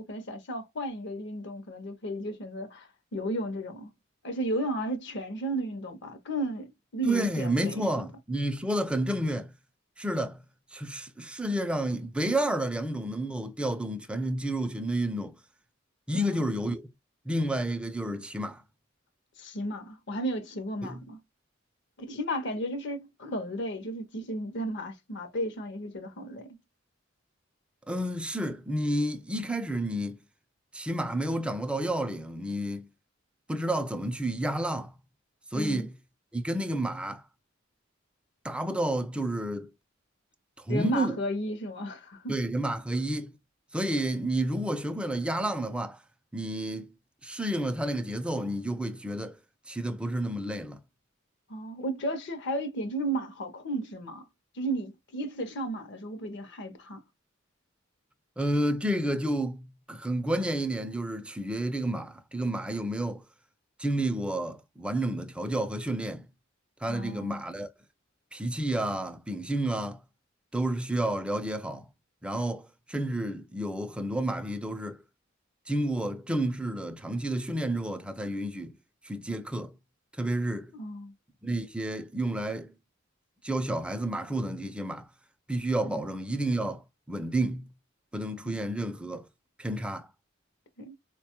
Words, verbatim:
可能想象换一个运动，可能就可以就选择游泳这种，而且游泳好像是全身的运动吧，更利于对，减没错，肥什么的。你说的很正确。是的，其世世界上唯二的两种能够调动全身肌肉群的运动，一个就是游泳，另外一个就是骑马。骑马，我还没有骑过马呢。骑马感觉就是很累，就是即使你在马马背上，也是觉得很累。嗯，是你一开始你骑马没有掌握到要领，你不知道怎么去压浪，所以嗯，你跟那个马达不到就是人同步。马合一是吗？对，人马合一。所以你如果学会了压浪的话，你适应了它那个节奏，你就会觉得骑的不是那么累了。哦，我主要是还有一点就是马好控制嘛，就是你第一次上马的时候会不会有点害怕？呃，这个就很关键一点，就是取决于这个马，这个马有没有经历过完整的调教和训练，它的这个哦，马的脾气啊、秉性啊，都是需要了解好。然后，甚至有很多马匹都是经过正式的长期的训练之后，它才允许去接客，特别是哦，那些用来教小孩子马术的这些马，必须要保嗯，证一定要稳定。不能出现任何偏差。对。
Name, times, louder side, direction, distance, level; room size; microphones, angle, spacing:
voice 1, 0.0-3.9 4.2-8.0 16.1-16.4 19.4-21.2 22.0-26.6 35.5-35.9 40.7-42.4 51.5-54.3 54.5-57.0 66.9-67.4 80.7-81.1 85.8-86.1 88.4-88.6 90.8-91.0, right 1 dB, 65° left, 0.7 m, -34 dB
voice 2, 7.0-9.5 10.0-10.4 10.7-15.4 16.1-16.9 17.3-18.6 20.8-21.0 27.9-30.2 30.7-32.9 33.5-34.9 35.5-35.9 36.3-37.2 38.4-39.7 40.6-41.2 42.3-43.4 43.7-46.0 46.3-46.9 47.2-49.4 49.7-50.8 58.4-59.6 59.9-63.2 63.8-66.3 66.8-67.7 68.3-70.0 70.5-71.9 72.2-75.0 75.7-78.8 79.0-79.7 80.2-80.7 81.4-82.7 83.4-85.1 85.5-86.8 87.1-87.7 88.1-89.3 89.6-90.1, right 1 dB, 5° right, 0.4 m, -30 dB
4.1 x 2.2 x 2.8 m
head